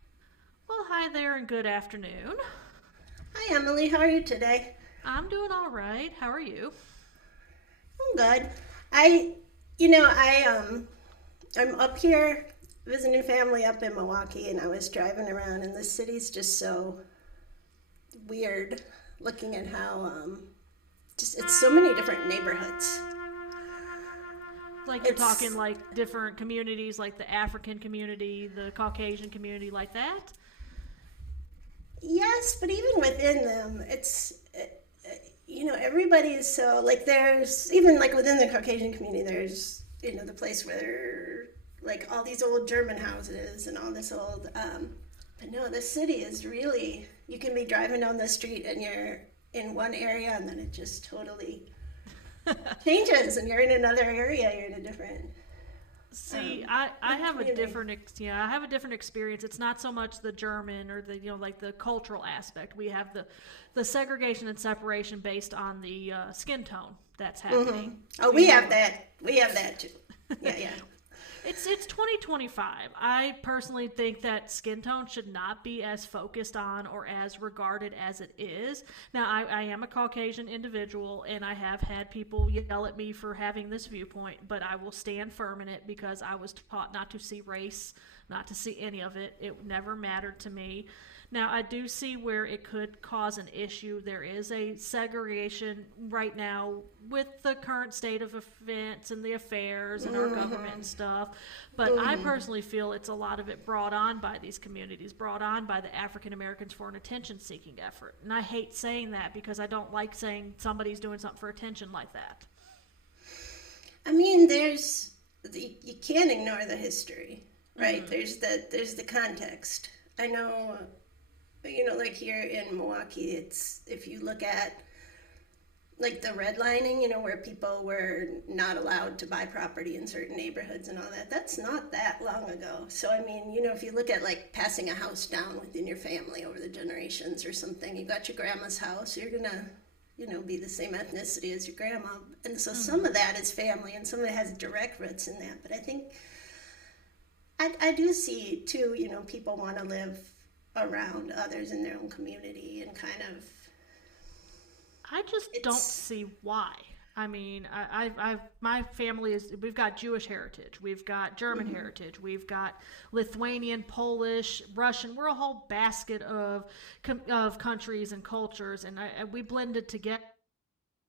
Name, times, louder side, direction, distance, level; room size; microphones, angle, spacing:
voice 1, 0.7-2.8 5.0-7.0 24.9-30.2 52.1-52.8 56.1-67.9 68.3-68.6 70.4-70.8 71.2-112.3 112.6-112.8 117.8-118.1 142.7-143.1 155.0-170.2, right 5 dB, 80° right, 0.7 m, -34 dB
voice 2, 3.2-5.1 8.0-9.3 9.8-10.9 11.5-12.5 12.9-17.0 18.1-20.5 21.2-23.0 23.6-24.2 25.0-25.4 32.0-34.7 35.0-35.2 35.5-41.5 41.8-45.0 45.4-49.2 49.5-51.6 52.9-55.8 56.3-56.7 57.1-57.7 67.5-69.9 70.4-70.8 71.1-71.7 99.9-100.9 101.8-102.3 113.2-115.1 115.4-117.4 117.8-120.9 121.6-125.2 126.0-139.7 140.2-146.9 147.6-150.2 150.7-153.4 155.7-156.0 161.5-161.9, right 3 dB, 45° right, 1.2 m, -28 dB
Trumpet, 21.4-26.5, left 2 dB, 85° left, 0.8 m, -37 dB
26.0 x 14.5 x 2.5 m
head